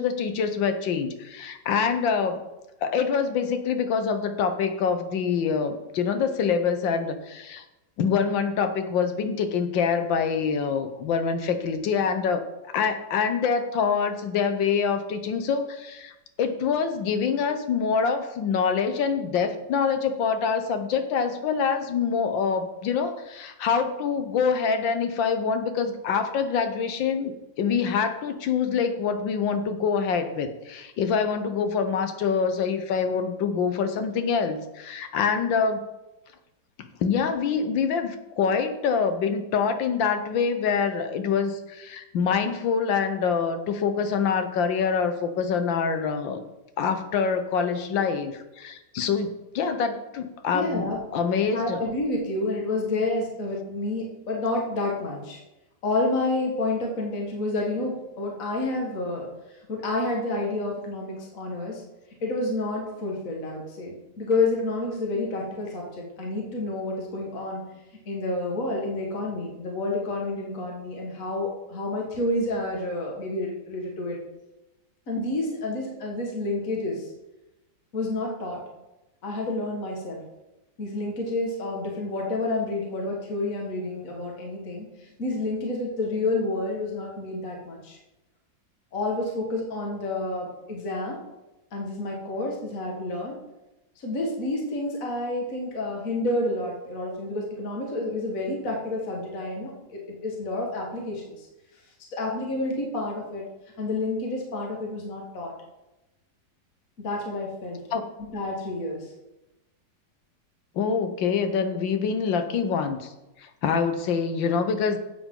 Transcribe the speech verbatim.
the teachers were changed. And uh, it was basically because of the topic of the uh, you know the syllabus, and one one topic was being taken care by uh, one one faculty, and uh, a- and their thoughts, their way of teaching. So it was giving us more of knowledge and depth knowledge about our subject, as well as more uh, you know how to go ahead. And if I want, because after graduation we had to choose like what we want to go ahead with, if I want to go for masters or if I want to go for something else. And uh, yeah, we we were quite uh, been taught in that way, where it was mindful, and uh, to focus on our career or focus on our uh, after college life. So yeah, that I'm Yeah, amazed. I agree with you, and it was there as- uh, with me, but not that much. All my point of contention was that you know what I have, uh, what I had the idea of economics honors. It was not fulfilled, I would say, because economics is a very practical subject. I need to know what is going on in the world, in the economy, the world economy, Indian economy, and how how my theories are uh, maybe re- related to it. And these uh, this uh, this linkages was not taught. I had to learn myself. These linkages of different whatever I'm reading, whatever theory I'm reading about anything, these linkages with the real world was not made that much. All was focused on the exam, and this is my course. This I have to learn. So this these things I think uh, hindered a lot a lot of things, because economics is, is a very practical subject. I know it, it is a lot of applications. So the applicability part of it and the linkages part of it was not taught. That's what I felt entire three years. Oh, okay, then we've been lucky ones, I would say, you know, because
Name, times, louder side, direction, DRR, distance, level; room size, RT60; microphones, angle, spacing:
voice 1, 0.0-2.4 2.8-7.6 8.0-12.5 12.7-35.8 37.0-46.4 46.8-51.9 107.9-108.1 110.8-113.1 113.4-115.0, left 6 dB, 80° left, 8 dB, 1.6 m, -25 dB
voice 2, 50.5-51.0 51.5-55.4 55.8-59.3 59.7-61.8 62.2-67.7 68.1-74.2 75.1-77.1 77.9-78.6 79.2-80.2 80.8-88.0 88.9-91.2 91.7-93.4 94.0-101.5 102.1-103.5 103.8-105.5 107.0-107.8 108.3-109.1, left 2 dB, 45° left, -1 dB, 2.0 m, -29 dB
12.0 x 7.9 x 3.8 m, 0.98 s
omnidirectional pair, 2.0 m